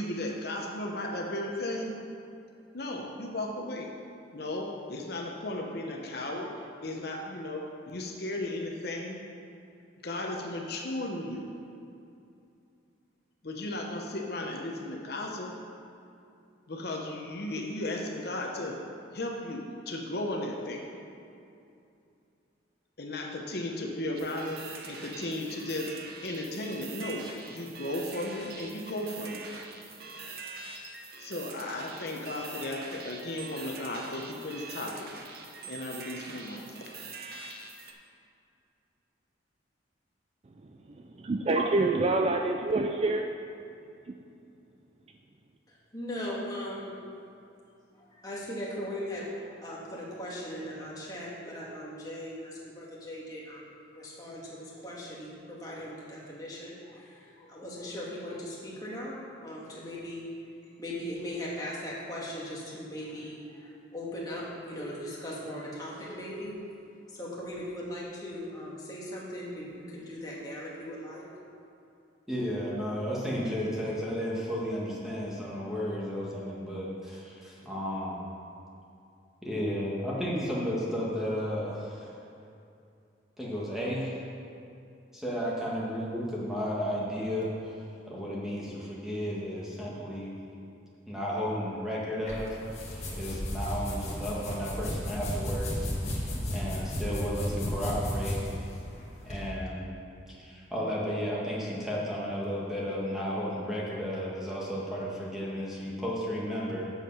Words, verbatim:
people that gossip about that very thing, no, you walk away. No, it's not the point of being a coward. It's not, you know, you scared of anything. God is maturing you. But you're not going to sit around and listen to gossip, because you you asking God to help you to grow in that thing, and not continue to be around it and continue to just entertain it. No, you grow from it and you go from it. So I thank God for that. Again, woman of God, thank you for this topic, and I release my mind. Thank you. Lala, did you want to share? No, um, I see that Kareem had uh, put a question in the uh, chat, but um, Jay, I see Brother Jay did um, respond to his question. He provided the definition. I wasn't sure if he wanted to speak or not. Um, to maybe, maybe he may have asked that question just to maybe open up, you know, to discuss more on the topic, maybe. So, Kareem, if you would like to um, say something, you could do that now if you would like. Yeah, no, I seen Jay text. I didn't fully understand some of the words that was in it, but um, yeah, I think some of the stuff that uh, I think it was A said I kind of agree with, because my idea of what it means to forgive is simply not holding record of, is not only just loving on that person afterwards and still willing to cooperate and all that. But yeah, I think she tapped on it a little bit of not holding record of is also a part of forgiveness. You're supposed to remember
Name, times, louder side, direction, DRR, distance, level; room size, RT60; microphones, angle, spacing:
voice 1, 0.0-1.9 2.7-3.9 4.3-6.5 6.8-9.2 10.0-11.5 13.4-15.5 16.7-18.8 19.1-20.9 23.0-25.9 26.2-29.5 31.2-35.1 35.7-36.7, left 1 dB, 55° left, 0 dB, 0.9 m, -35 dB
sound 1, 24.2-37.9, right 4 dB, 50° right, 0.8 m, -44 dB
voice 2, 40.9-43.3, right 2 dB, 30° right, 3 dB, 0.3 m, -27 dB
voice 3, 45.9-46.9 48.0-53.7 53.9-60.2 60.8-66.5 67.1-71.2, left 1 dB, 20° left, -5 dB, 1.8 m, -39 dB
voice 4, 72.3-78.2 79.4-82.1 83.4-84.2 85.1-90.3 91.1-98.6 99.2-99.9 100.3-106.8, equal, ahead, -6 dB, 1.7 m, -33 dB
sound 2, 92.3-99.4, left 1 dB, 35° left, 1.8 m, -34 dB
8.1 x 7.5 x 5.5 m, 2.6 s
head